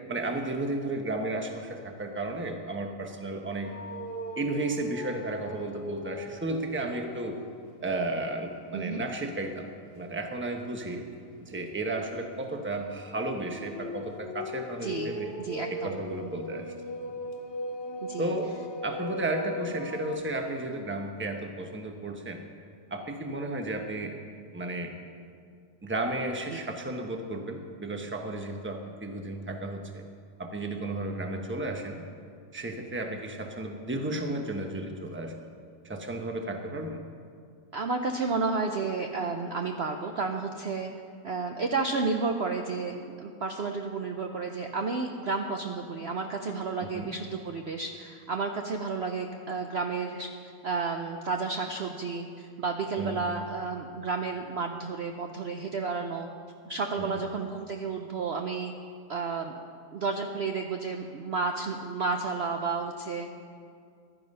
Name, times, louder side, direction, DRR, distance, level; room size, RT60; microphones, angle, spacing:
voice 1, 0.1-3.7 4.4-7.4 7.8-9.7 9.9-11.0 11.4-15.3 15.7-16.7 18.2-18.5 18.8-22.4 22.9-24.2 24.5-24.9 25.8-30.0 30.4-32.0 32.5-35.3 35.8-37.0 46.8-47.1 53.0-53.2 57.0-57.2, right 2 dB, 10° right, 3 dB, 0.9 m, -33 dB
sound 1, 3.6-7.8 8.2-8.5 11.0-20.2, left 1 dB, 45° left, 1.0 m, -39 dB
voice 2, 14.8-15.1 15.4-16.0 18.0-18.4 26.5-26.6 37.7-40.9 41.2-50.3 50.6-56.3 56.7-58.7 59.1-59.5 59.9-63.3, right 4 dB, 50° right, 4 dB, 0.8 m, -31 dB
14.5 x 12.0 x 5.5 m, 2.3 s
omnidirectional pair, 1.7 m